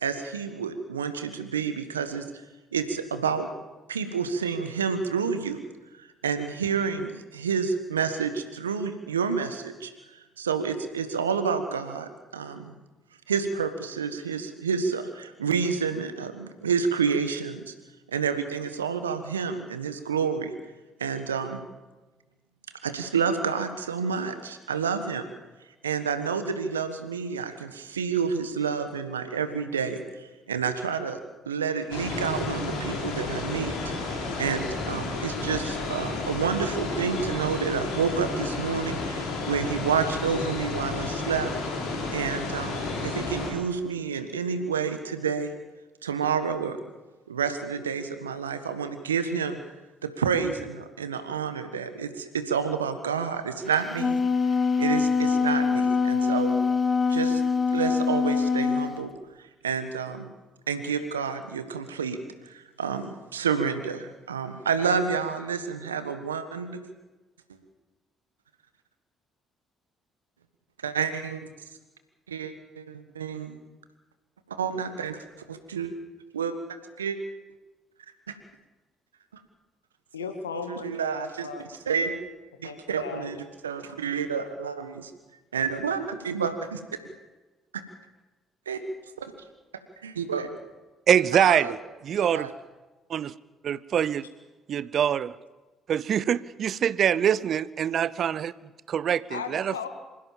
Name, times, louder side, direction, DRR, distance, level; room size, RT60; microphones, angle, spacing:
voice 1, 0.0-2.4 2.7-3.5 3.9-5.6 5.9-12.8 13.3-17.7 18.1-20.5 21.0-21.6 22.8-25.3 25.8-31.2 31.5-33.8 34.0-41.5 42.1-45.5 46.0-46.8 47.3-49.6 50.0-54.2 54.8-56.6 57.1-57.4 57.7-59.1 59.4-60.3 60.7-62.2 62.4-66.8 70.8-71.5 72.3-73.6 74.5-75.9 76.3-77.2 78.3-78.4 80.7-81.5 81.9-82.1 82.6-83.4 83.6-85.1 85.5-86.8 88.7-88.8 89.2-89.3 90.0-90.5 91.3-91.7 92.2-92.5, right 6 dB, 90° right, 10 dB, 1.4 m, -29 dB
sound 1, 31.9-43.5, left 3 dB, 70° left, 5.3 m, -31 dB
Wind instrument woodwind instrument, 53.7-58.9, left 5 dB, 35° left, 1.8 m, -24 dB
voice 2, 80.1-81.6 82.6-83.4 99.3-99.9, left 6 dB, 90° left, 7 dB, 1.9 m, -36 dB
voice 3, 91.1-91.8 92.0-92.5 93.1-93.3 93.6-94.3 94.7-95.4 95.9-98.5 98.9-99.7, right 9 dB, 55° right, 20 dB, 0.7 m, -24 dB
26.0 x 16.0 x 7.3 m, 1.2 s
hypercardioid pair, 50°, 0 cm